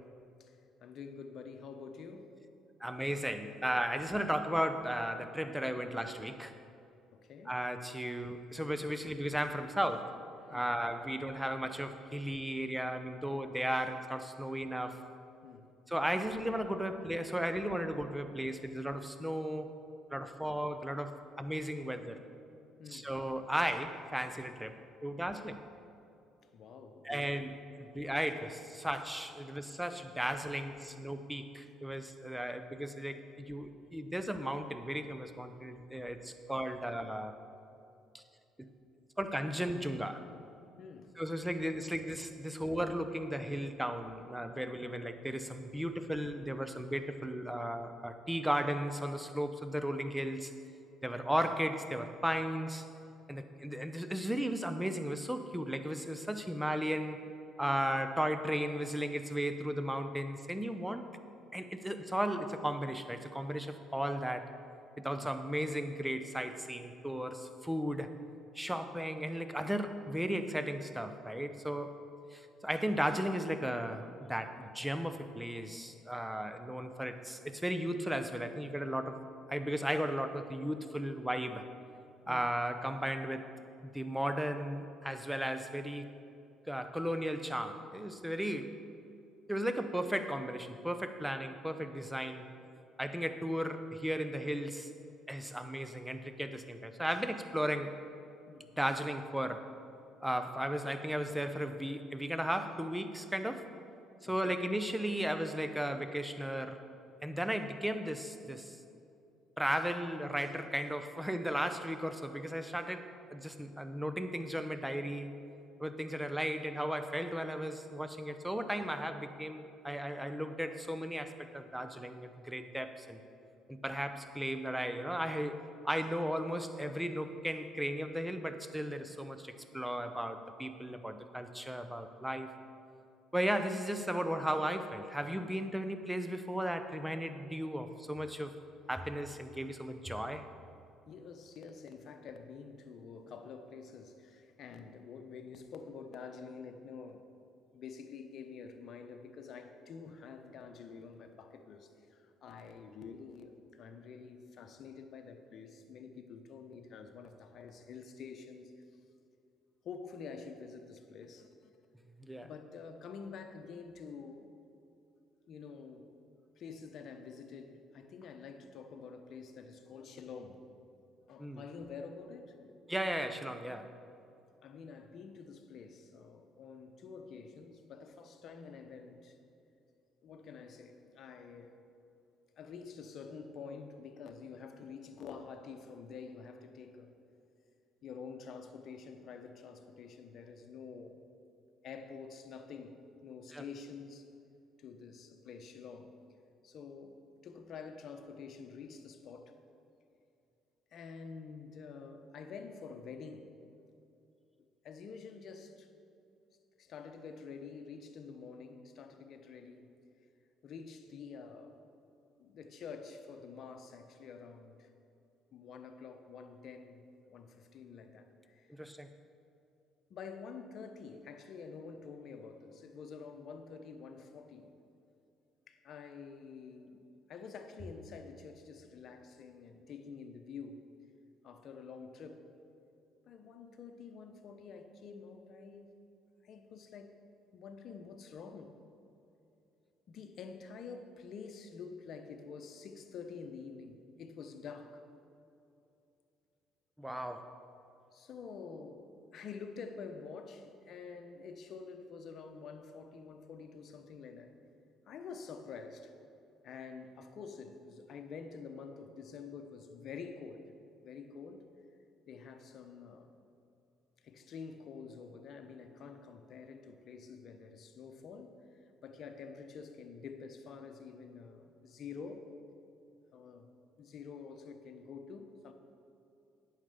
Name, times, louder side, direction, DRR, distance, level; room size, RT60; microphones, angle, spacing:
voice 1, 0.4-2.3 7.1-7.6 10.4-10.7 15.4-15.7 22.8-23.1 26.5-27.5 40.8-41.2 65.1-65.3 82.3-82.5 88.5-88.6 98.5-98.7 104.3-104.6 141.1-147.3 147.7-158.8 159.8-161.7 162.4-164.5 165.5-166.1 166.5-170.6 171.3-172.8 174.6-179.4 180.2-181.8 182.6-187.1 188.0-191.2 191.8-194.3 194.8-196.1 196.6-199.6 200.9-203.5 204.8-205.9 206.8-210.0 210.6-211.8 212.4-214.9 215.5-217.1 217.3-218.7 220.1-224.8 225.7-230.9 231.4-232.5 233.2-236.0 236.4-237.2 237.5-238.8 240.1-245.0 248.1-254.5 255.1-256.1 256.6-260.7 261.0-261.6 262.3-263.3 264.2-272.5 273.3-273.7 274.0-275.7, left 5 dB, 60° left, 7 dB, 0.9 m, -48 dB
voice 2, 2.8-6.5 7.5-10.2 10.5-15.0 15.9-19.7 20.1-22.2 22.9-25.6 27.0-27.5 27.8-37.3 38.1-38.2 38.6-38.7 39.2-40.3 41.2-50.5 51.0-52.9 53.3-57.2 57.6-61.1 61.5-64.5 65.0-68.1 68.5-72.0 72.3-79.2 79.5-81.7 82.3-83.5 83.8-86.1 86.7-88.8 89.5-92.5 93.0-94.9 95.3-98.0 98.8-99.7 100.2-103.7 104.2-106.8 107.2-108.8 109.6-115.3 115.8-123.2 123.7-132.5 133.3-138.5 138.9-140.5 162.2-162.5 171.4-171.6 172.9-173.9 193.5-193.6 218.7-219.1 247.0-247.5, equal, 5° right, 8 dB, 0.8 m, -35 dB
9.1 x 6.6 x 6.8 m, 2.6 s
supercardioid pair, 70°, 0 cm